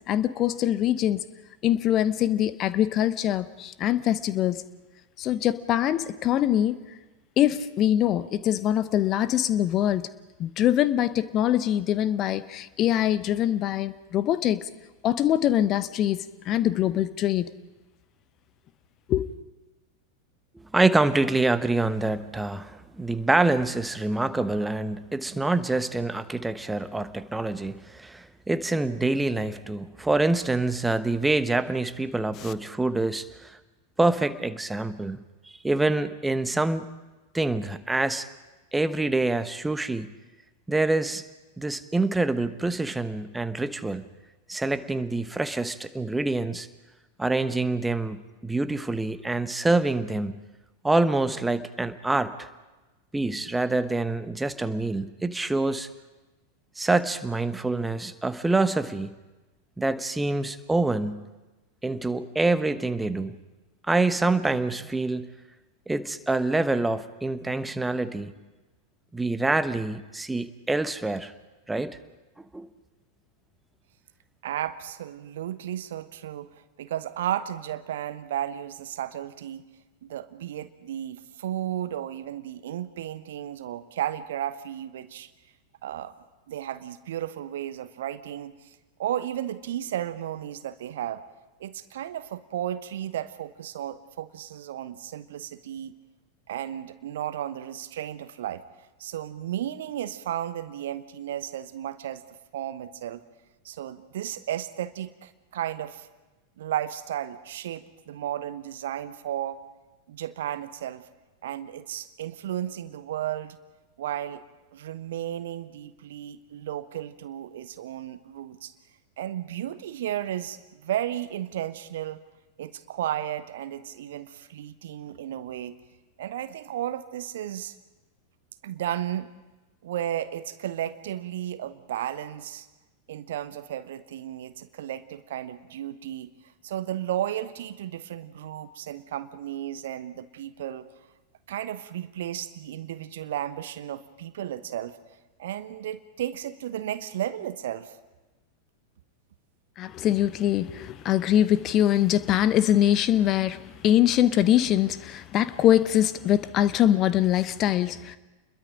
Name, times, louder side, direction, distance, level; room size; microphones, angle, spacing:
voice 1, 0.1-1.2 1.6-4.6 5.2-6.8 7.4-10.1 10.4-14.6 15.0-17.5 19.1-19.3 32.4-32.5 149.8-158.2, left 11 dB, 35° left, 0.9 m, -23 dB
voice 2, 20.5-33.6 34.0-36.9 37.3-38.3 38.7-40.1 40.7-41.3 41.6-44.0 44.5-46.7 47.2-50.3 50.8-52.5 53.1-55.9 56.8-59.1 59.8-61.3 61.8-63.4 63.9-65.3 65.9-68.3 69.1-71.3 71.7-72.0 72.5-72.7, right 2 dB, 5° right, 1.1 m, -26 dB
voice 3, 74.4-76.5 76.8-79.6 80.0-85.3 85.8-86.1 86.5-91.2 91.6-95.9 96.5-98.6 99.0-102.2 102.5-103.2 103.6-106.1 106.6-109.6 110.1-111.1 111.4-113.6 114.0-114.4 114.7-118.7 119.2-122.2 122.6-125.7 126.2-127.7 128.6-129.3 129.8-132.7 133.1-136.3 136.6-140.9 141.5-145.0 145.4-148.0, right 11 dB, 60° right, 1.0 m, -33 dB
29.0 x 22.0 x 5.1 m
figure-of-eight pair, 90°, 0 cm